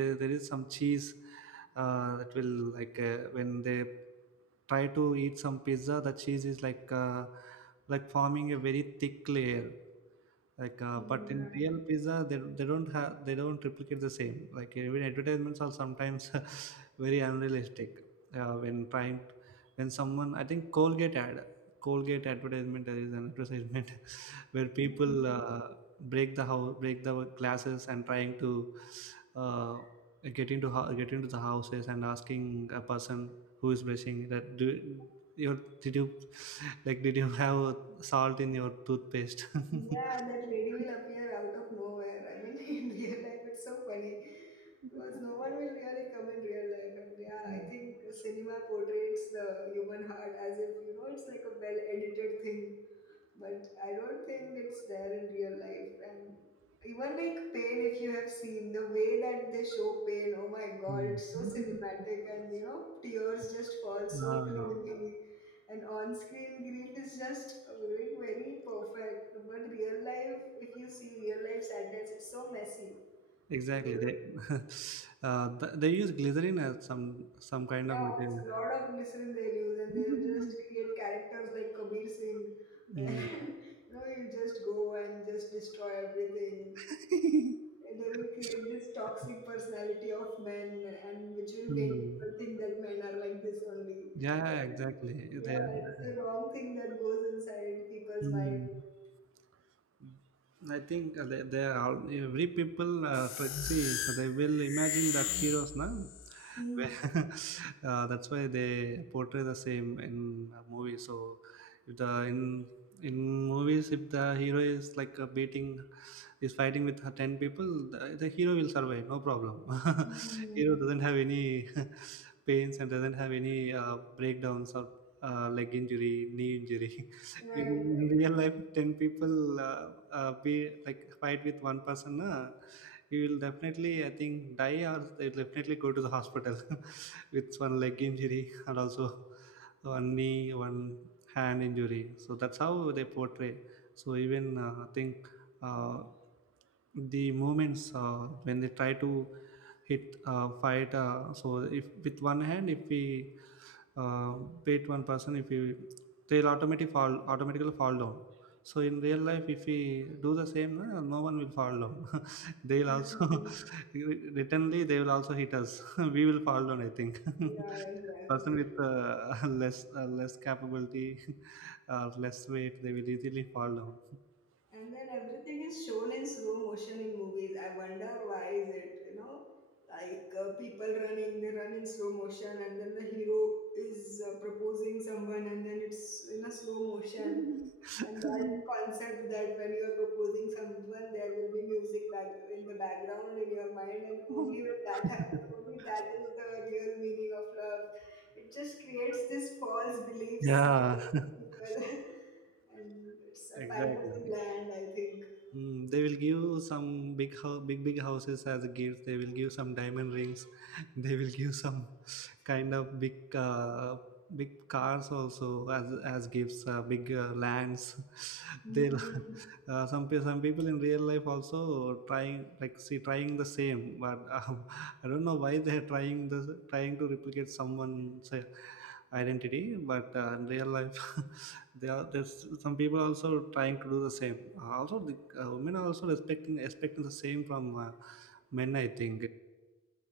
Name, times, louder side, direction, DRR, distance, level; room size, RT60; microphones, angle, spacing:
voice 1, 0.0-3.9 4.7-9.7 10.6-18.0 18.3-19.2 19.8-21.4 21.8-29.8 30.2-33.3 33.6-35.1 35.4-39.8 47.4-47.7 60.9-61.6 64.1-64.7 73.5-78.4 79.9-80.5 82.9-83.3 86.8-87.5 91.7-92.1 94.2-95.9 98.2-98.8 100.0-100.2 100.6-112.7 112.9-124.9 125.2-130.9 131.2-139.2 139.4-141.0 141.3-143.6 144.1-145.3 145.6-146.1 146.9-149.3 149.6-153.3 153.6-155.9 156.3-158.2 158.7-167.8 168.3-174.0 175.1-175.4 187.2-188.6 194.3-194.6 200.4-201.2 203.6-204.1 205.5-214.0 214.3-239.3, right 6 dB, 70° right, 15 dB, 0.4 m, -34 dB
voice 2, 10.9-11.7 24.8-25.1 39.7-52.8 53.3-56.4 56.8-73.0 73.7-74.1 77.9-82.5 82.9-86.8 87.8-91.9 92.2-94.1 94.4-98.7 106.6-106.9 120.0-120.7 127.4-128.1 162.9-163.5 167.4-168.7 174.7-179.4 179.9-187.4 188.0-200.7 201.4-202.4 202.7-205.2 218.6-219.2, right 1 dB, 20° left, -3 dB, 1.8 m, -39 dB
sound 1, 103.1-106.4, left 13 dB, 70° left, 0.3 m, -36 dB
13.5 x 8.2 x 3.1 m, 1.3 s
head